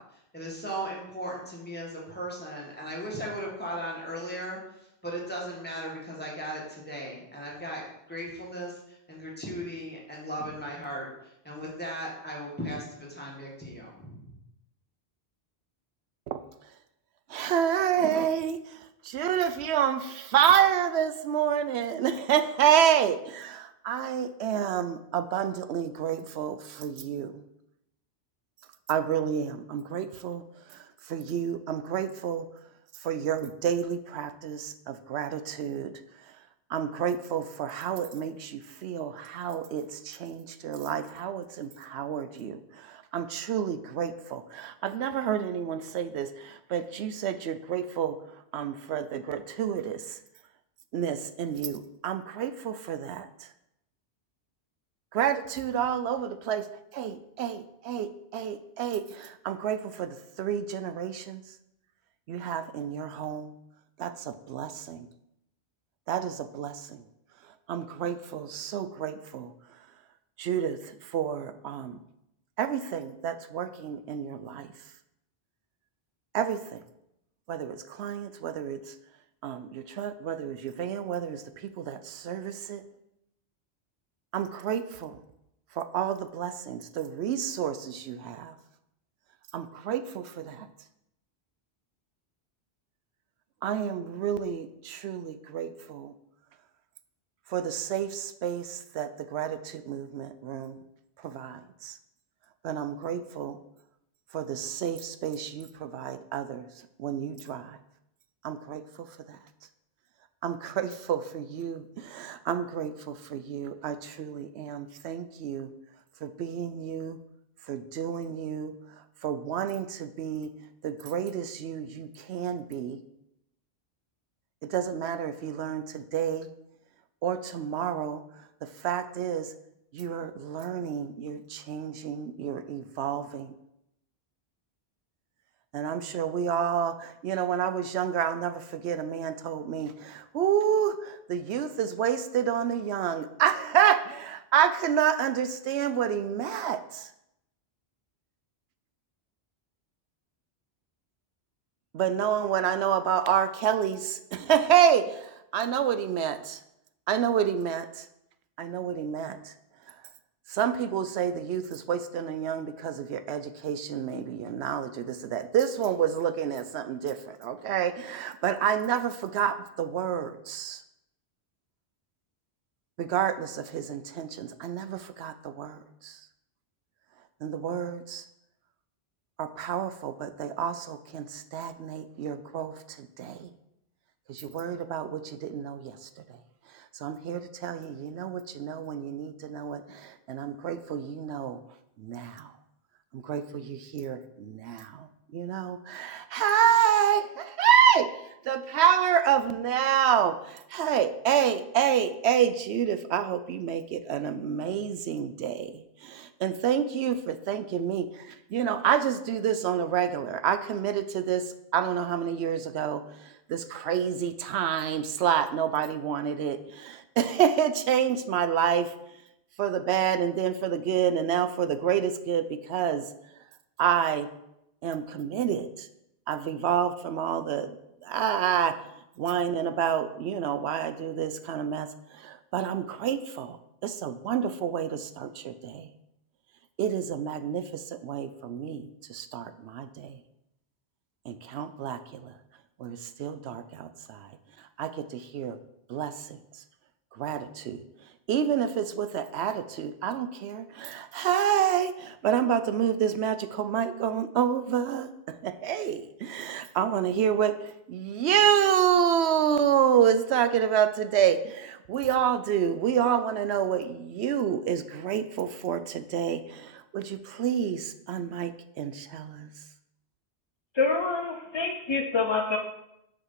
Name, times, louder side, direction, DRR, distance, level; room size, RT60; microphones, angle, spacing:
voice 1, 0.0-14.3, equal, 10° left, -3 dB, 1.9 m, -37 dB
voice 2, 17.3-27.4 28.9-30.4 30.7-32.5 33.0-35.9 36.7-48.2 48.5-50.2 50.9-53.5 55.1-56.7 56.9-61.4 62.3-63.5 64.0-65.1 66.1-67.0 67.7-69.5 70.4-72.0 72.6-74.7 76.3-76.8 77.5-78.9 79.4-82.8 84.3-85.2 85.8-88.5 89.5-90.7 93.6-96.1 97.5-100.8 101.2-102.0 102.6-103.6 104.3-106.7 107.0-107.8 108.4-108.8 109.3-109.4 110.4-115.7 116.2-117.2 117.7-118.7 119.2-120.5 120.8-123.0 124.7-126.5 127.2-128.2 128.6-129.5 129.9-133.5 135.7-147.1 151.9-156.6 157.1-158.1 158.6-159.5 159.9-160.0 160.5-170.8 173.0-176.2 177.4-178.2 179.4-183.5 184.3-186.4 186.7-191.6 192.0-192.5 193.1-218.9 219.6-223.1 223.8-224.3 224.8-225.9 226.3-227.8 228.0-228.7 229.2-235.9 236.8-240.2 241.3-242.3 242.8-245.6 245.9-246.4 247.1-247.8 248.3-269.5, right 9 dB, 80° right, 11 dB, 0.8 m, -28 dB
voice 3, 270.8-272.6, left 4 dB, 40° left, 4 dB, 0.4 m, -26 dB
6.3 x 5.2 x 5.7 m, 0.82 s
omnidirectional pair, 1.1 m